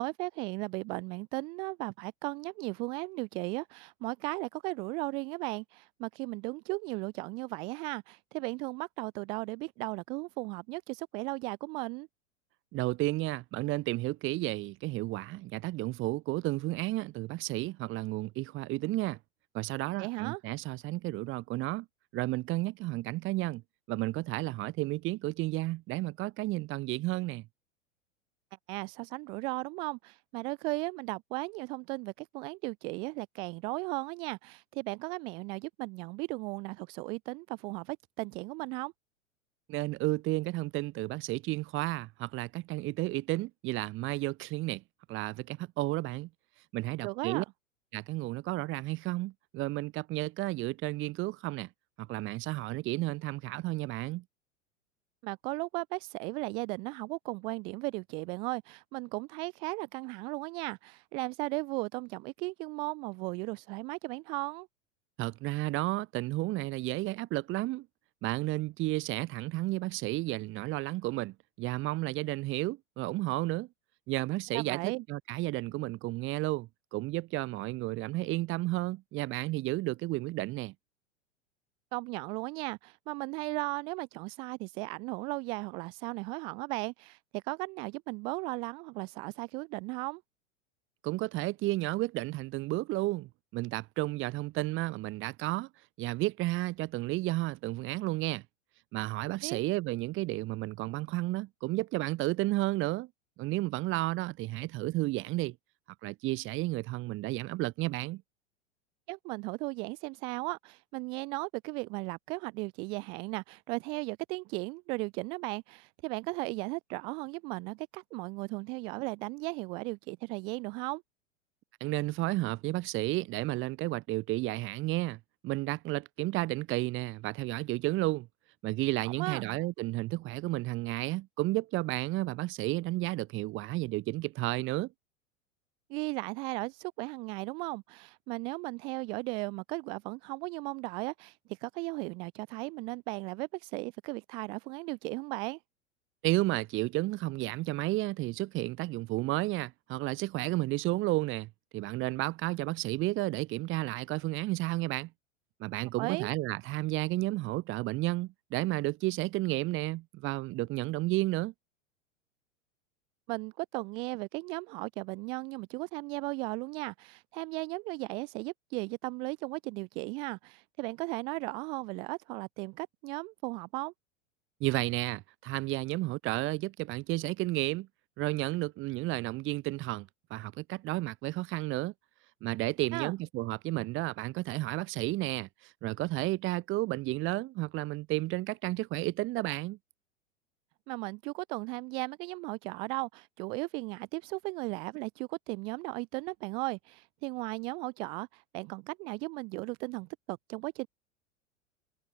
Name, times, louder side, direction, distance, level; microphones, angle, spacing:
voice 1, 0.0-12.1 20.0-20.4 28.7-38.9 47.0-47.4 55.2-64.7 74.5-75.0 81.9-90.2 99.4-99.6 109.1-121.0 129.2-129.6 135.9-141.3 141.6-145.6 156.0-156.3 163.3-173.9 182.9-183.1 190.9-200.9, right 28 dB, 15° right, 0.3 m, -36 dB
voice 2, 12.7-19.2 19.5-21.8 22.1-23.6 23.9-27.4 39.7-44.8 45.1-46.3 46.7-47.4 47.9-51.7 52.0-54.2 65.2-67.9 68.2-73.7 74.1-80.7 91.0-95.7 96.0-98.4 98.9-103.1 103.4-105.5 106.0-108.2 121.8-128.3 128.6-134.9 146.2-155.1 155.6-161.5 174.6-177.9 178.2-181.9 182.4-185.5 185.8-189.8, right 19 dB, 30° right, 1.6 m, -32 dB
figure-of-eight pair, 95°, 38 cm